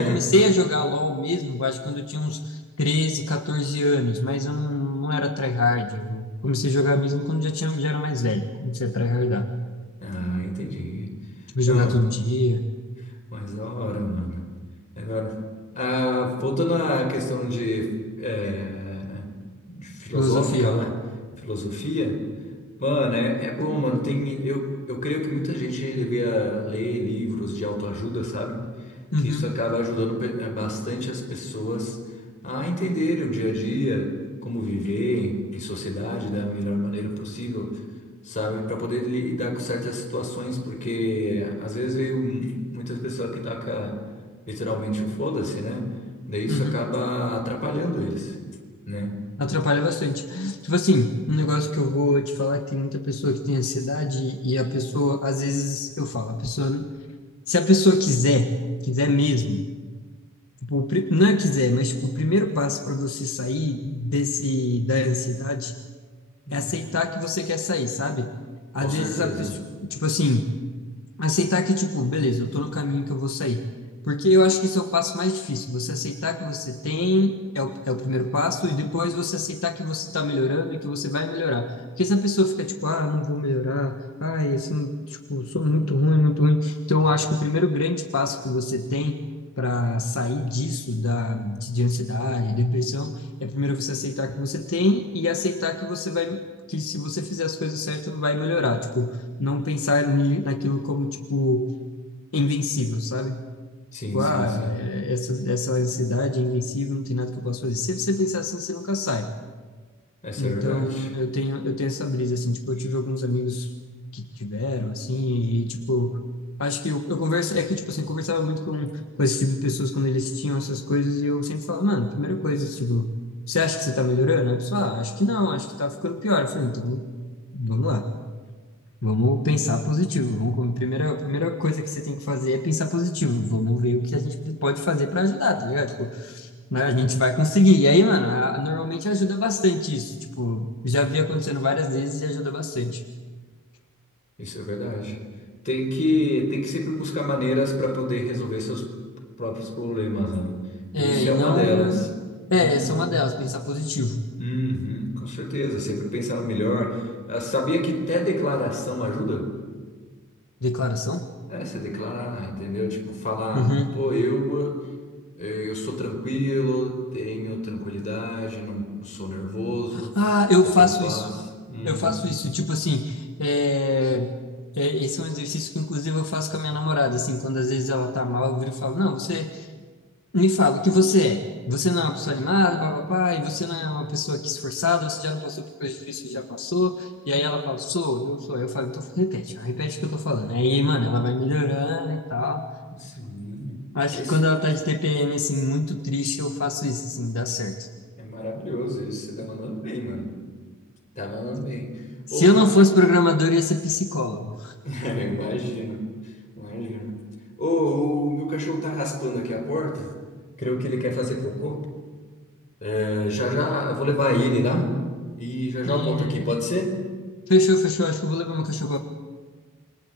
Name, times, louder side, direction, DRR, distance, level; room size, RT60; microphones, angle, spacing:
voice 1, 0.0-9.5 11.5-12.6 20.1-20.8 29.1-29.5 46.5-46.8 49.4-56.8 57.5-58.5 58.8-59.6 60.6-65.7 66.5-68.3 68.7-69.6 69.9-70.5 71.2-73.7 74.1-89.2 89.6-101.7 102.3-103.4 104.1-109.3 110.4-113.7 114.1-116.2 116.6-123.1 123.5-127.1 127.5-128.1 129.0-143.0 150.9-152.1 152.5-154.3 160.6-161.3 163.5-163.9 169.9-171.3 171.8-174.4 174.7-179.7 180.3-192.6 193.9-197.9 202.3-204.7 215.8-216.4 217.5-219.0, left 2 dB, 70° left, 5 dB, 1.5 m, -24 dB
voice 2, 10.0-11.1 11.7-12.0 13.3-14.4 15.0-15.4 15.7-19.3 19.7-20.9 21.4-22.2 22.8-28.6 29.2-32.0 32.4-34.1 34.4-37.7 38.3-44.0 44.5-45.9 46.3-48.3 48.9-49.2 66.5-66.7 68.8-69.5 103.9-104.7 110.2-111.1 144.4-145.2 145.6-148.8 149.4-150.5 151.0-152.1 152.5-153.1 154.4-157.0 157.3-159.5 161.5-164.8 165.4-170.1 170.8-171.3 171.7-172.3 193.0-193.8 194.1-194.6 198.2-200.3 201.2-201.9 202.3-202.7 204.8-206.0 206.6-207.2 207.6-210.1 210.6-211.8 212.8-214.9 215.4-216.9, left 1 dB, 35° left, 4 dB, 4.7 m, -27 dB
28.5 x 24.5 x 8.3 m, 1.4 s
head